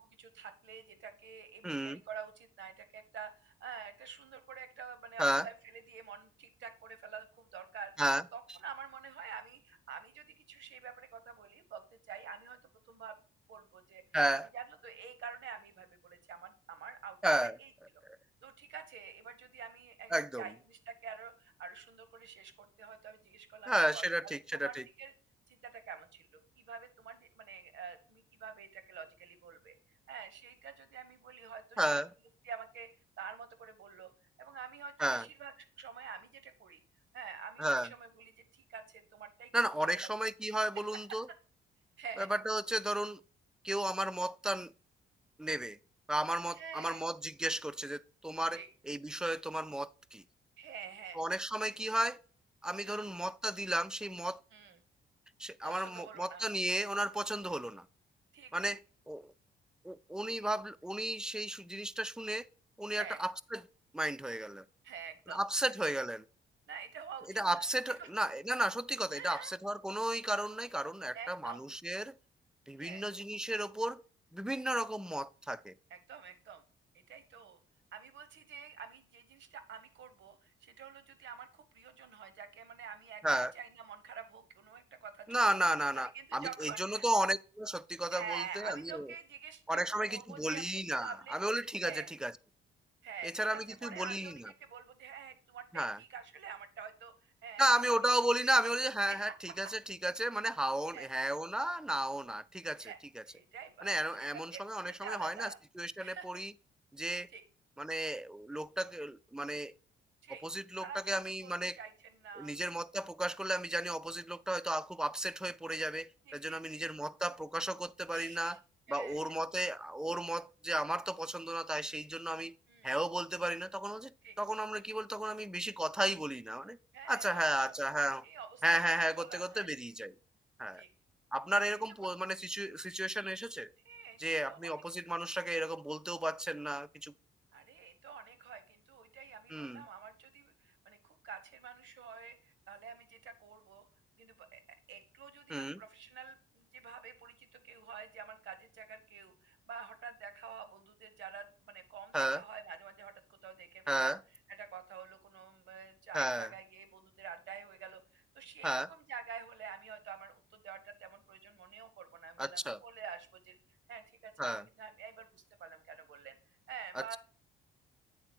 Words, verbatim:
কিছু থাকলে যেটাকে হুম, এমনি করা উচিত না। এটাকে একটা আ একটা সুন্দর করে একটা মানে হ্যাঁ, অবস্থায় ফেলে দিয়ে মন ঠিকঠাক করে ফেলা খুব দরকার। হ্যাঁ, তখন আমার মনে হয় আমি, আমি যদি কিছু সেই ব্যাপারে কথা বলি, বলতে চাই, আমি হয়তো প্রথম বার বলব যে, হ্যাঁ, "তুমি জানো তো এই কারণে আমি এভাবে করেছি। আমার আমার হ্যাঁ, আউটপুটটা এই ছিল।" তো ঠিক আছে, এবার যদি আমি এ একদম। চাই জিনিসটাকে আরো, আরো সুন্দর করে শেষ করতে হয়তো আমি জিজ্ঞেস করলাম যে, হ্যাঁ, "বলো সেটা তাহলে ঠিক, সেটা তোমার ঠিক। দিকের চিন্তাটা কেমন ছিল? কিভাবে তোমার যে মানে আ তুমি কিভাবে এটাকে লজিক্যালি বলবে?" হ্যাঁ, সেইটা যদি আমি বলি হয়তো সেই হ্যাঁ, লোকটি আমাকে তার মতো করে বলল এবং আমি হয়তো হ্যাঁ, বেশিরভাগ সময় আমি যেটা করি, হ্যাঁ, আমি অনেক হ্যাঁ। সময় বলি যে, "ঠিক আছে, তোমারটাই না, না কিন্তু অনেক ভালো আছে।" সময় কি হয় বলুন তো? হ্যাঁ, ব্যাপারটা হচ্ছে ধরুন কেউ আমার মতটা নেবে বা আমার মত হ্যাঁ, আমার মত জিজ্ঞেস করছে যে, "তোমার ঠিক। এই বিষয়ে তোমার মত কি?" হ্যাঁ, হ্যাঁ। তো অনেক সময় কি হয়? আমি ধরুন মতটা দিলাম, সেই মত হুম, সে আমার পছন্দ ম হলো না। মতটা নিয়ে ওনার পছন্দ হলো না। ঠিক, মানে ঠিক। ও উ উনি ভাবল উনি সেই সু জিনিসটা শুনে উনি একটা হ্যাঁ, আপসেট মাইন্ড হয়ে গেলেন। হ্যাঁ, একদম। আপসেট হয়ে গেলেন। না এটা হওয়া এটা উচিত না। আপসেট না, না, না সত্যি কথা। এটা আপসেট হওয়ার কোনোই কারণ নাই। কারণ একটা একদম। মানুষের হ্যাঁ। বিভিন্ন জিনিসের ওপর বিভিন্ন রকম মত থাকে। একদম, একদম। এটাই তো। আমি বলছি যে আমি যে জিনিসটা আমি করব সেটা হলো যদি আমার খুব প্রিয়জন হয় যাকে মানে আমি হ্যাঁ। একদমই চাই না মন খারাপ হোক কোনো একটা কথার না, জন্য। না, না, না। আমি কিন্তু আমি যখন এইজন্য তো অনেক সময় সত্যি কথা হ্যাঁ, বলতে আমি আমি তো ওকে জিজ্ঞেস অনেক সময় কিছু করব যে বলিই তুমি না। ভাবলে আমি বলি, "ঠিক আছে, হ্যাঁ, ঠিক আছে।" হ্যাঁ, ঠিক এছাড়া আমি আছে। কিছু পরে আমি বলিই ওকে না। ডেকে বলব যে, "হ্যাঁ, হ্যাঁ, তোমারটাই হ্যাঁ। ঠিক আসলে আমারটা হয়তো হ্যাঁ, না আমি আমি ওটাও বলি না। আমি বলি যে, "হ্যাঁ, হ্যাঁ, ঠিক আছে, ঠিক আছে।" মানে হাও হ্যাঁ, হ্যাঁও না, নাও না। ঠিক আছে, হ্যাঁ, ঠিক আছে। সেটাই বা মানে এর ঠিক এমন আছে। সময় অনেক জিনিসটা সময় হয় না আলাদা। সিচুয়েশন এ পড়ি যে ঠিক, মানে লোকটাকে মানে ঠিক। অপোজিট আর লোকটাকে আপনি আমি মানে বলতে চাইছেন না। নিজের মতটা প্রকাশ করলে আমি জানি অপোজিট লোকটা হয়তো আ খুব আপসেট হয়ে পড়ে যাবে। ঠিক, তার জন্য ঠিক, আমি ঠিক। নিজের মতটা প্রকাশও করতে পারি না বা হ্যাঁ, ওর মতে ওর মত যে আমার তো পছন্দ না তাই সেই জন্য আমি হুম, হ্যাঁও বলতে পারি না। তখন হচ্ছে ঠিক। তখন আমরা কি বলি তখন আমি বেশি কথাই বলি না। মানে হ্যাঁ, আচ্ছা হ্যাঁ, একদম। আচ্ছা হ্যাঁ, এই হ্যাঁ, অবস্থাটা হ্যাঁ, খুব হ্যাঁ করতে, খারাপ। করতে হ্যাঁ, বেরিয়ে যাই। হ্যাঁ। ঠিক। আপনার এরকম প যেমন মানে সিচু সিচুয়েশন এসেছে? হ্যাঁ, যে এসেছে তো আপনি অনেক অপোজিট মানুষটাকে এরকম বলতেও পারছেন না কিছু আরে এ তো অনেক হয়। কিন্তু ওইটাই আমি হুম, বললাম আমার যদি মানে খুব কাছের মানুষ হয় তাহলে আমি যেটা করব কিন্তু ব এ এ একটুও যদি হুম, প্রফেশনাল যেভাবে পরিচিত কেউ হয় যে আমার কাজের জায়গার কেউ বা হঠাৎ দেখা হওয়া বন্ধুদের যারা মানে কম হ্যাঁ, দেখা হয় মাঝে, মাঝে হঠাৎ কোথাও দেখে হ্যাঁ, ফেললাম। একটা কথা হলো কোনো আ চায়ের হ্যাঁ, জায়গায় গিয়ে বন্ধুদের আড্ডায় হয়ে গেল। তো হ্যাঁ, সেইরকম জায়গায় হলে আমি হয়তো আমার উত্তর দেওয়াটা তেমন প্রয়োজন মনেও করব না। আমি বললাম আচ্ছা, আমি বলে আসবো যে, "হ্যাঁ, ঠিক আছে হ্যাঁ, আপনি" না আমি এবার বুঝতে পারলাম কেন বললেন। হ্যাঁ, বা আচ্ছা,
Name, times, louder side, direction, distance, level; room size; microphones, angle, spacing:
voice 1, 0.2-7.9 8.3-12.6 12.9-13.2 13.5-14.0 14.3-17.2 17.6-17.7 18.4-24.1 24.5-25.1 25.5-29.8 30.1-32.0 32.4-32.9 33.2-34.1 34.4-36.8 37.1-39.5 39.8-40.1 42.0-42.3 46.5-47.0 48.5-48.7 50.6-51.2 52.8-53.1 54.5-54.8 55.6-56.4 58.3-58.8 62.9-63.2 64.8-65.7 66.7-67.6 68.0-68.1 69.1-69.5 71.1-71.6 72.8-73.0 75.9-76.6 77.1-77.6 77.9-85.4 85.9-87.0 88.1-90.6 91.0-91.4 91.8-92.1 93.0-97.9 99.1-99.2 99.6-99.7 100.9-101.1 102.8-103.0 103.3-104.0 104.3-105.6 106.0-106.3 107.3-107.4 110.2-110.5 110.7-112.5 116.3-116.8 118.1-118.6 118.9-119.3 122.7-122.9 124.2-124.4 126.9-127.5 128.2-128.8 129.2-129.7 130.7-130.9 131.5-131.6 133.8-134.8 137.5-143.8 144.2-144.6 144.9-153.1 153.4-154.1 154.6-163.6 163.9-164.5 164.8-166.4 166.7-167.2, right 7 dB, 70° right, 1.2 m, -48 dB
voice 2, 1.6-2.0 5.2-5.5 8.0-8.2 14.1-14.5 17.2-17.6 20.1-20.5 23.7-24.8 31.8-32.1 35.0-35.3 37.6-37.9 39.5-41.3 42.2-43.2 43.6-44.7 45.4-45.8 46.1-48.6 48.9-50.2 51.1-52.2 52.6-54.4 55.4-57.9 58.5-58.8 59.1-59.3 59.8-62.5 62.8-63.6 63.9-64.6 65.3-66.2 67.4-72.2 72.7-74.0 74.3-75.7 83.2-83.5 85.3-89.1 89.7-92.3 93.2-94.3 95.7-96.0 97.6-103.2 103.8-105.5 105.8-106.5 106.9-107.3 107.8-109.7 110.3-111.8 112.4-118.6 118.9-122.5 122.8-126.8 127.1-128.2 128.6-130.1 130.6-130.8 131.3-133.7 134.2-137.1 139.5-139.8 145.5-145.8 152.1-152.4 153.9-154.2 156.1-156.5 158.6-158.9 162.4-162.8 164.4-164.6 166.9-167.2, right 1 dB, 5° right, 0.3 m, -34 dB
9.0 x 3.6 x 4.4 m
cardioid pair, 90°, 20 cm